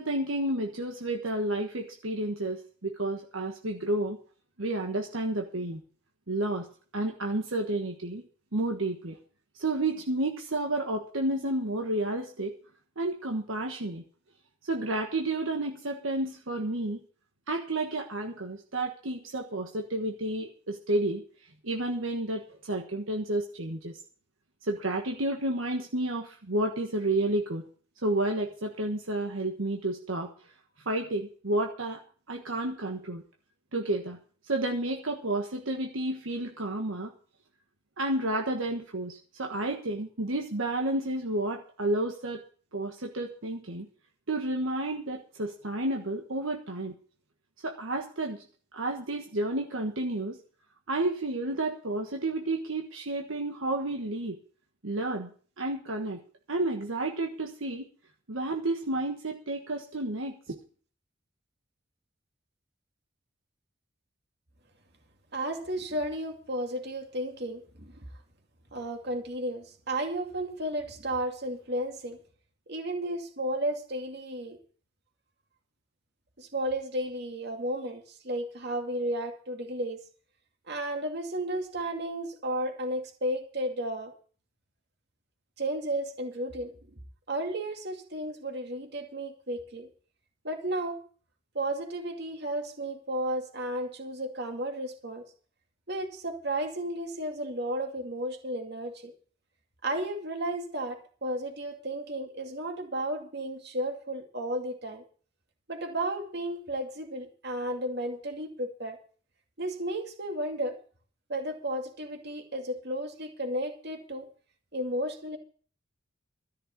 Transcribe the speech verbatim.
Thinking matures with our life experiences because as we grow, we understand the pain, loss, and uncertainty more deeply. So, which makes our optimism more realistic and compassionate. So, gratitude and acceptance for me act like a anchors that keeps a positivity steady even when the circumstances changes. So gratitude reminds me of what is really good. So while acceptance uh, help me to stop fighting what uh, I can't control together. So they make a positivity feel calmer and rather than force. So I think this balance is what allows the positive thinking to remain that sustainable over time. So as the as this journey continues, I feel that positivity keeps shaping how we live, learn, and connect. I'm excited to see where this mindset take us to next. As this journey of positive thinking uh, continues, I often feel it starts influencing even the smallest daily smallest daily uh, moments, like how we react to delays and misunderstandings or unexpected uh, changes in routine. Earlier, such things would irritate me quickly, but now positivity helps me pause and choose a calmer response, which surprisingly saves a lot of emotional energy. I have realized that positive thinking is not about being cheerful all the time, but about being flexible and mentally prepared. This makes me wonder whether positivity is closely connected to emotional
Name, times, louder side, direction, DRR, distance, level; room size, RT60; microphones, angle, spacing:
voice 1, 0.0-4.2 4.6-5.8 6.3-6.7 6.9-8.2 8.5-9.2 9.5-12.5 13.0-14.0 14.6-17.0 17.5-21.2 21.6-24.0 24.6-27.7 28.0-30.3 30.8-32.0 32.3-33.2 33.7-34.2 34.5-37.1 38.0-42.4 42.7-43.9 44.3-46.9 47.6-48.4 48.7-50.4 50.9-54.4 54.8-55.3 55.6-56.2 56.5-57.9 58.3-60.6, right 2 dB, 75° right, 2 dB, 1.4 m, -31 dB
voice 2, 65.3-68.1 68.7-72.2 72.7-74.6 76.4-80.0 80.7-84.1 85.6-86.8 87.3-89.9 90.4-91.0 91.5-95.2 95.9-99.1 99.8-105.0 105.7-109.0 109.6-110.8 111.3-114.3 114.7-115.4, right 1 dB, 55° right, 4 dB, 2.5 m, -33 dB
13.5 x 6.6 x 8.2 m, 0.43 s
head